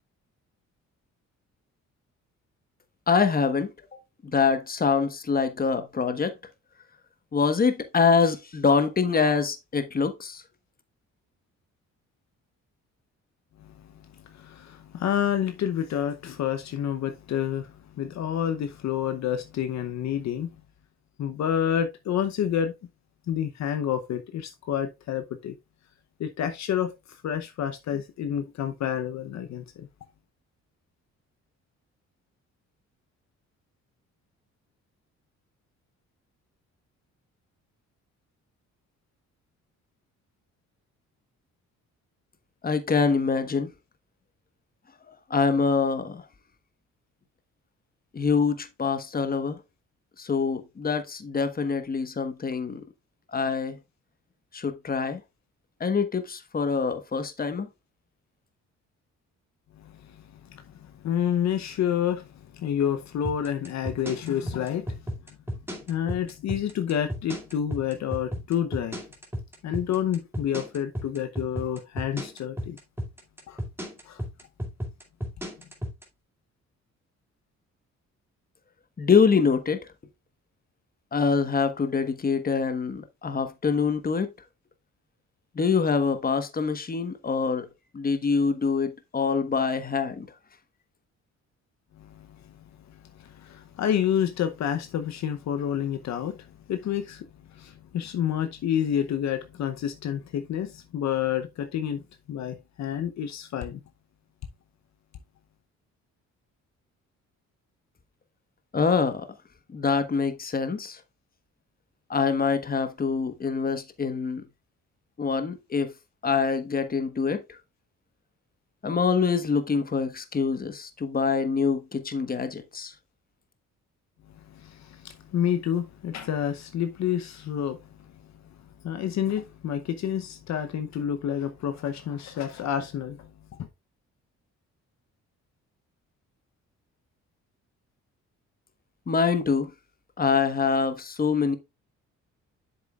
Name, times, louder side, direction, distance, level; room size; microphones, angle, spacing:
voice 1, 3.1-6.3 7.3-10.4 42.6-43.7 45.3-46.2 48.1-49.6 50.2-52.8 53.3-53.8 54.5-55.2 55.8-57.7 79.0-79.8 81.1-84.3 85.5-87.7 87.9-90.3 108.7-109.3 109.7-111.0 112.1-114.4 115.2-115.9 116.2-117.6 118.8-122.9 139.1-139.7 140.2-141.5, left 5 dB, 30° left, 1.2 m, -25 dB
voice 2, 14.3-20.5 21.2-22.7 23.3-25.6 26.2-26.9 27.2-29.9 59.8-60.2 60.5-62.3 62.5-64.9 65.9-69.0 69.6-72.8 73.5-73.6 74.1-74.2 92.0-92.5 92.9-97.3 97.5-102.0 102.3-103.8 124.5-127.8 128.8-133.3 133.6-133.7, left 9 dB, 65° left, 0.8 m, -29 dB
sound 1, 63.2-76.0, equal, 10° right, 2.4 m, -33 dB
8.0 x 6.7 x 2.4 m
cardioid pair, 90°, 30 cm